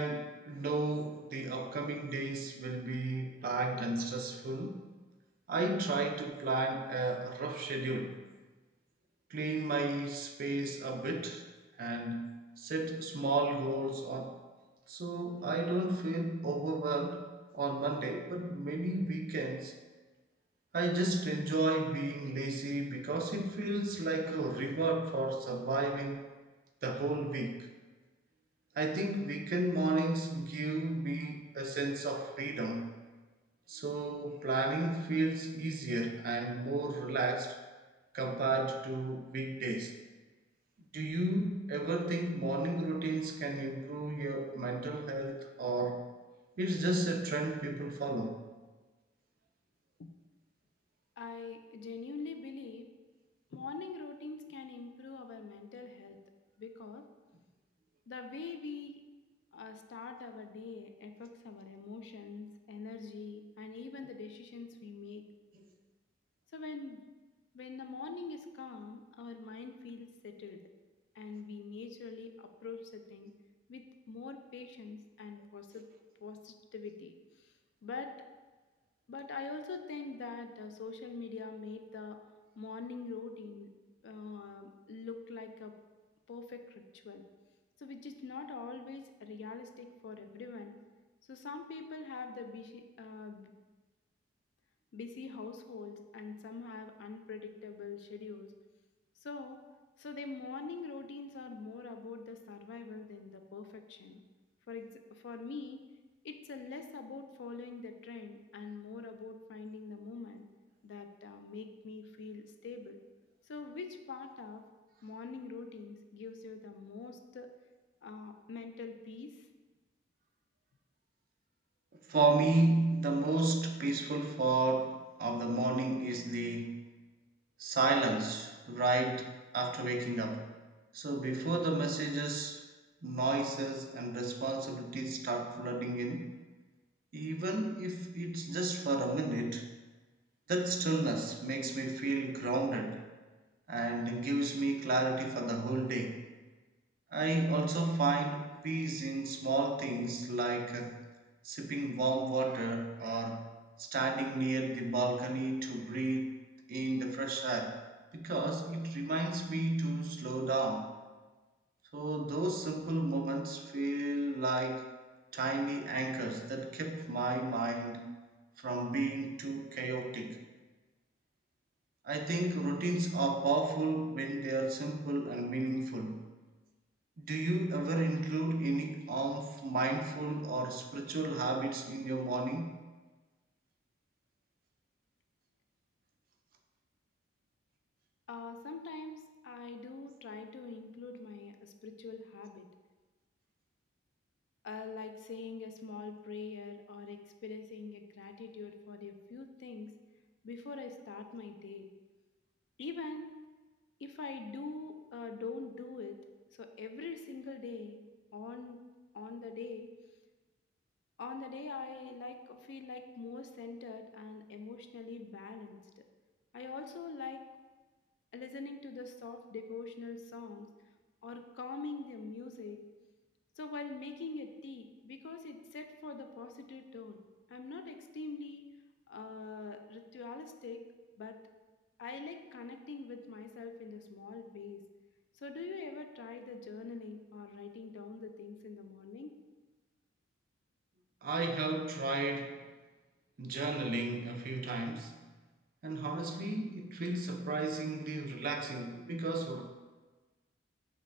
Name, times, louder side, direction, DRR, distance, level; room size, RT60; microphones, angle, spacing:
voice 1, 0.0-4.8 5.5-8.1 9.3-11.4 11.8-12.3 12.6-14.3 14.9-19.7 20.7-26.2 26.8-27.7 28.8-32.9 33.7-37.5 38.1-39.9 40.9-46.0 46.6-48.4 122.1-126.8 127.6-130.5 130.9-132.6 133.0-136.3 137.1-139.7 140.5-143.0 143.7-146.2 147.1-151.0 151.4-153.5 153.8-156.3 156.7-157.7 158.1-160.9 161.9-164.9 165.3-168.0 168.6-170.4 172.0-176.2 177.3-182.8 241.2-242.6 243.4-245.1 245.8-249.6, right 2 dB, 55° right, 4 dB, 0.4 m, -33 dB
voice 2, 51.2-52.9 53.5-56.2 56.6-57.1 58.1-58.9 59.5-65.2 66.5-67.0 67.5-70.6 71.2-73.3 73.7-75.9 76.2-77.5 77.8-78.1 79.1-82.2 82.6-83.7 84.0-85.7 86.3-87.3 87.8-90.8 91.3-93.5 94.9-98.5 99.2-99.6 100.0-104.2 104.7-105.8 106.2-110.5 110.8-113.0 113.5-114.6 115.0-117.5 118.0-119.5 188.3-192.7 194.6-199.9 200.4-201.9 202.8-203.3 204.0-206.2 206.6-208.0 208.3-208.8 209.1-209.9 211.2-215.8 216.5-217.4 218.3-220.7 221.2-222.8 223.6-228.7 229.1-230.8 231.2-231.4 232.0-234.8 235.4-239.4, left 4 dB, 75° left, 7 dB, 0.4 m, -44 dB
5.1 x 3.2 x 2.5 m, 1.2 s
head